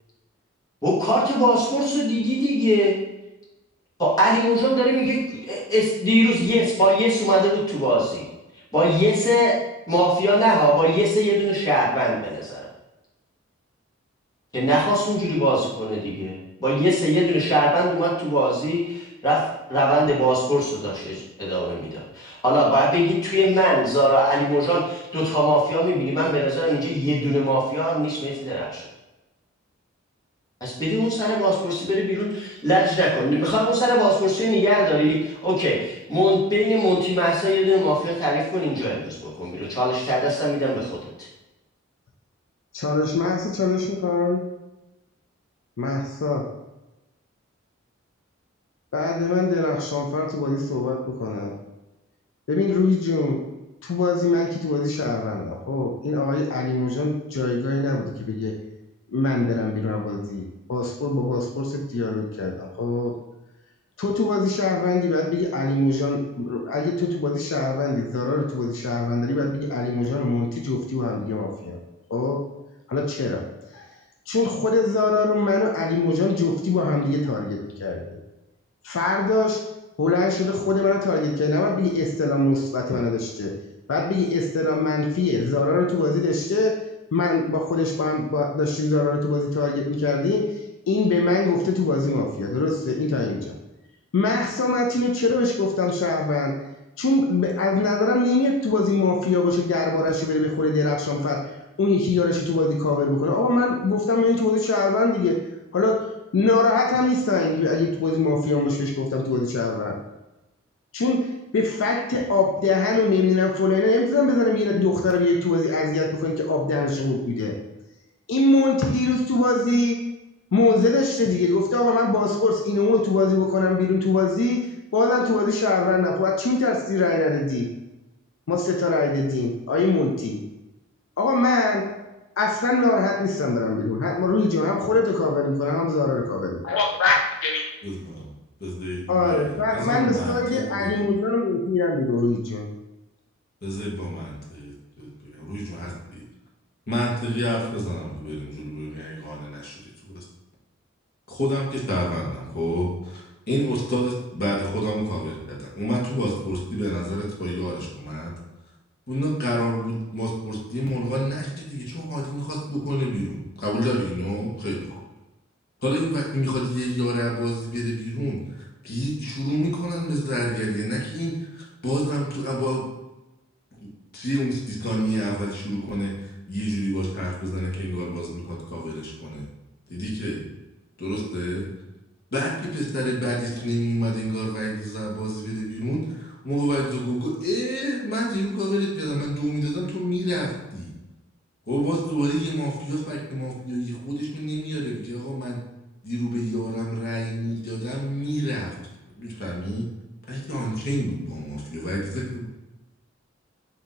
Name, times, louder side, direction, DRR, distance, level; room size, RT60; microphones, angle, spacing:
voice 1, 0.8-2.9 4.0-8.2 8.7-9.6 9.9-12.6 14.5-19.4 19.7-28.8 30.6-41.3, equal, 20° left, -6 dB, 1.2 m, -21 dB
voice 2, 42.7-44.4 45.8-46.5 48.9-51.5 52.5-53.4 53.8-58.5 59.1-63.1 64.0-71.8 72.1-72.4 72.9-73.4 73.7-73.8 74.3-78.2 78.8-79.6 80.0-83.5 83.9-86.8 87.1-90.5 90.9-93.5 94.1-96.6 97.0-101.5 101.8-105.4 105.7-106.1 106.3-110.0 110.9-117.5 118.3-120.0 120.5-124.6 124.9-127.7 128.5-130.4 131.2-131.9 132.4-137.7 139.1-142.7, left 3 dB, 80° left, 1 dB, 0.4 m, -22 dB
voice 3, 137.8-138.3 138.6-141.0 143.6-146.2 146.9-150.2 151.3-158.3 159.1-165.0 165.8-172.9 174.1-179.5 179.9-180.4 181.0-181.7 182.3-190.9 191.7-195.6 196.0-198.7 199.1-199.9 200.3-202.4, equal, 50° left, -2 dB, 1.1 m, -28 dB
3.7 x 2.7 x 4.0 m, 0.98 s
head